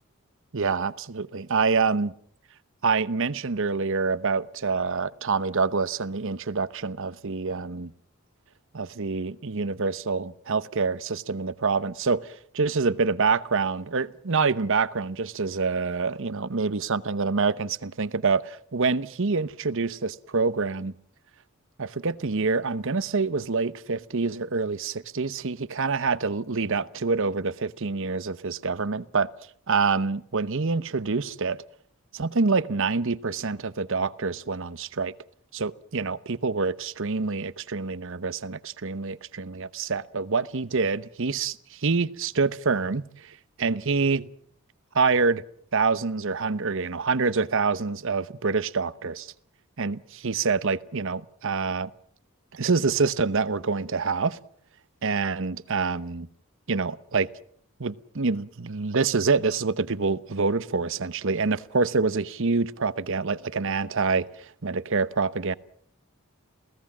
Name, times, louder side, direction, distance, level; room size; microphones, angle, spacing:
voice 1, 0.5-2.1 2.8-7.9 8.7-20.9 21.8-29.3 29.7-31.6 32.1-35.1 35.5-44.3 44.9-45.4 45.7-49.3 49.8-51.9 52.5-54.4 55.0-56.3 56.7-57.3 57.8-65.5, right 4 dB, 60° right, 0.9 m, -26 dB
28.5 x 17.5 x 7.4 m
head